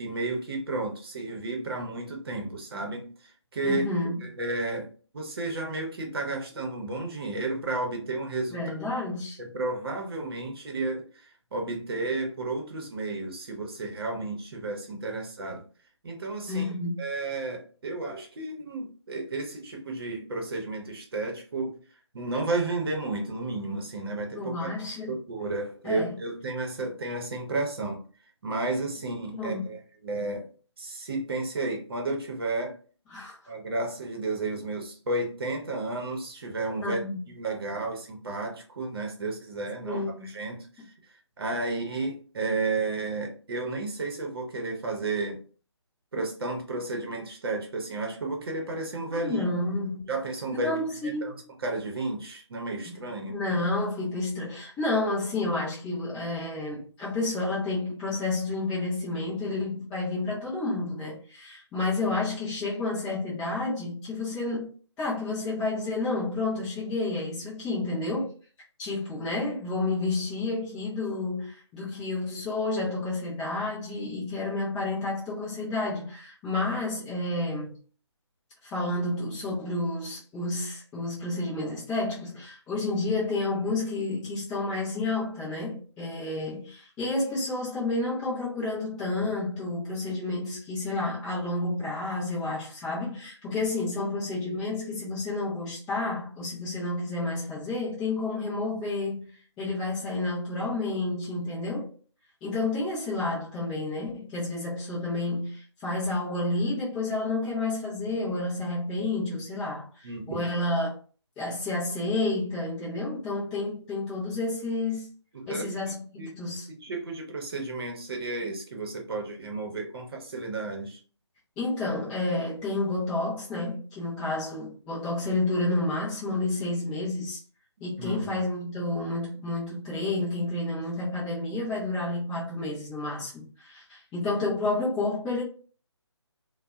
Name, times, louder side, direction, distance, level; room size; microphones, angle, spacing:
voice 1, 0.0-3.9 4.2-4.9 5.1-8.8 9.4-15.7 16.0-16.7 17.0-21.8 22.1-24.7 25.1-28.0 28.4-30.5 30.8-32.8 33.5-37.0 37.3-45.4 46.1-49.5 50.1-51.3 51.6-53.4 110.0-110.6 115.3-115.7 116.2-116.4 116.7-121.0 128.0-128.4, right 2 dB, 55° right, 0.8 m, -32 dB
voice 2, 3.6-4.2 8.5-9.4 16.5-17.0 24.3-25.1 25.8-26.1 29.3-29.7 33.1-33.4 36.8-37.2 39.8-40.4 49.1-50.0 50.6-51.3 52.9-53.0 53.3-64.7 65.0-68.3 68.8-77.7 78.6-101.9 102.4-111.0 111.4-115.1 115.5-116.7 121.6-127.4 127.8-135.4, left 2 dB, 5° left, 0.3 m, -30 dB
2.6 x 2.1 x 2.2 m
figure-of-eight pair, 150°, 15 cm